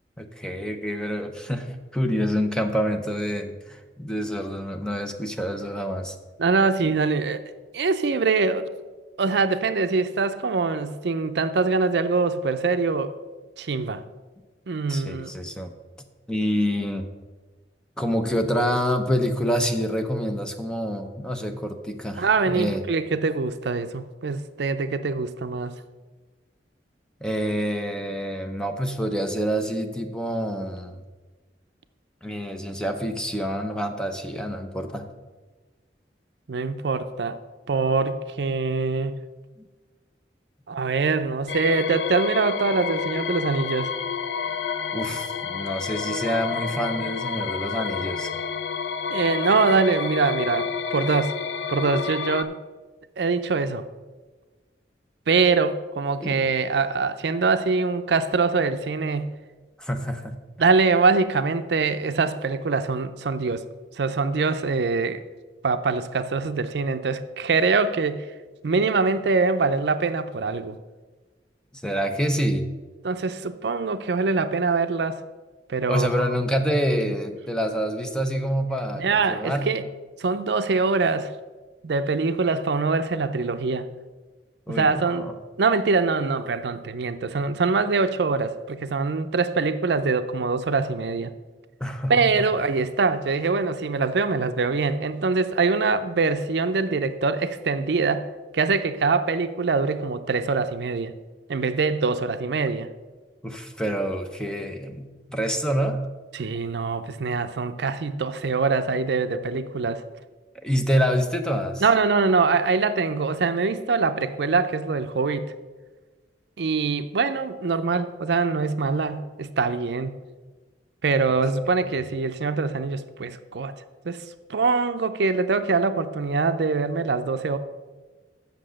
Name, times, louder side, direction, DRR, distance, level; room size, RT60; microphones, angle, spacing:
voice 1, 0.2-6.2 14.9-15.7 16.3-17.1 18.0-22.8 27.2-31.0 32.2-35.1 39.6-39.7 44.9-48.3 56.2-56.4 59.8-60.4 71.7-72.7 75.9-79.7 84.7-85.3 91.8-92.2 103.4-106.0 110.6-111.8, equal, 5° left, 5 dB, 0.7 m, -27 dB
voice 2, 6.4-7.4 7.7-8.7 9.2-13.1 13.6-14.0 14.7-15.3 22.2-25.7 36.5-37.4 37.7-39.2 40.7-43.9 49.1-51.3 51.7-52.6 53.2-53.8 55.3-59.3 60.6-63.6 64.0-65.2 65.6-68.2 68.6-70.8 73.0-75.2 75.7-76.3 79.0-79.8 80.2-81.3 81.8-83.9 84.7-85.3 85.6-91.3 92.1-98.3 98.5-101.1 101.5-102.9 106.3-110.0 111.8-115.5 116.6-120.2 121.0-123.7 124.0-124.2 124.5-127.6, right 4 dB, 70° right, 10 dB, 0.5 m, -23 dB
sound 1, 41.5-52.4, left 6 dB, 90° left, 0.5 m, -30 dB
7.8 x 6.7 x 6.3 m, 1.3 s
head